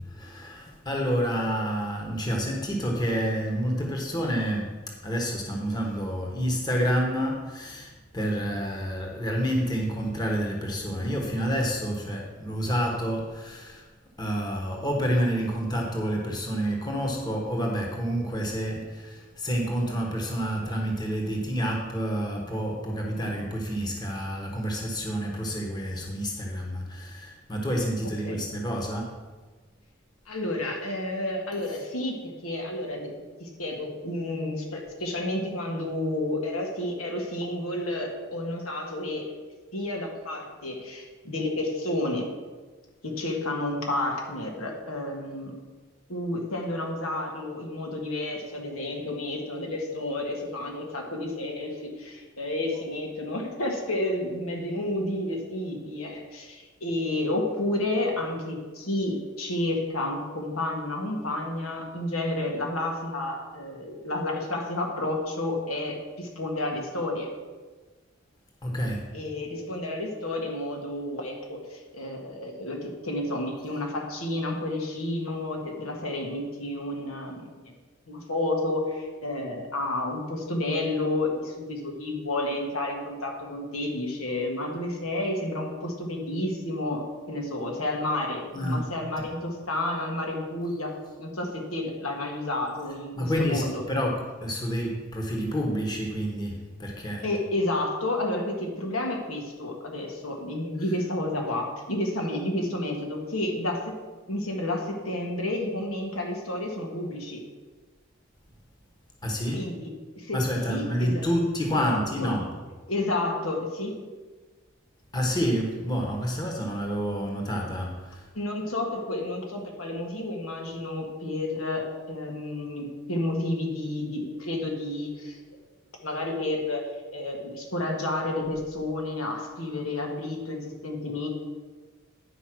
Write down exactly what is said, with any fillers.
Allora, ci ha sentito che molte persone adesso stanno usando Instagram per eh, realmente incontrare delle persone. Io fino adesso, cioè, l'ho usato eh, o per rimanere in contatto con le persone che conosco, o vabbè, comunque se, se incontro una persona tramite le dating app, eh, può, può capitare che poi finisca la conversazione e prosegue su Instagram. Ma tu hai sentito di Ok. questa cosa? Allora, eh, allora sì, perché allora de- ti spiego, mm, spe- specialmente quando era si- ero single, ho notato che sia da parte delle persone che cercano un partner, ehm, u- tendono a usarlo in modo diverso, ad esempio, mettono delle storie, si fanno un sacco di selfie, eh, e si mettono spe- mezzi nudi, vestiti, eh. E- oppure anche chi cerca un compagno, una compagna, in genere la classica, eh, la- la- il classico approccio è rispondere alle storie Ok. e rispondere alle storie in modo, ecco, eh, che, che ne so, metti una faccina, un cuoricino, de- della serie metti un, um, una foto eh, a un posto bello e subito chi vuole entrare in contatto con te dice ma dove sei? Sembra un posto bellissimo, che ne so, sei al mare, ma sei al mare in Toscana, al mare Puglia, non so se te l'hai mai usato in Ma questo quindi s- modo. però su dei profili pubblici, quindi, perché... Eh, esatto, allora perché il problema è questo adesso, di, di questa cosa qua, di, questa me- di questo metodo, che da se- mi sembra da settembre i commenti alle storie sono pubblici, Ah sì? quindi Ma se aspetta, sì, ma di es- tutti quanti? esatto, No. esatto, sì. Ah sì? Boh, no, questa cosa non l'avevo notata. Non so per, que- non so per quale motivo, immagino per, ehm, per motivi di, di- credo di, magari per eh, scoraggiare le persone a scrivere a dritto insistentemente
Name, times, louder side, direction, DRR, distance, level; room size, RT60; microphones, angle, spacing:
voice 1, 0.1-4.8 5.0-13.8 14.2-29.1 68.6-69.1 88.5-88.9 93.1-97.2 109.2-109.7 110.3-112.5 115.1-118.2, equal, 20° left, 1 dB, 1.2 m, -29 dB
voice 2, 30.3-32.1 32.4-33.1 33.4-39.3 39.7-42.3 43.0-45.6 46.1-67.3 69.1-77.5 78.1-93.8 97.2-103.9 104.3-107.4 109.5-110.4 110.7-111.2 111.7-112.3 112.9-114.0 118.4-125.4 126.0-126.8 127.1-131.3, left 1 dB, 90° left, 1 dB, 1.9 m, -31 dB
9.9 x 5.1 x 6.1 m, 1.3 s
head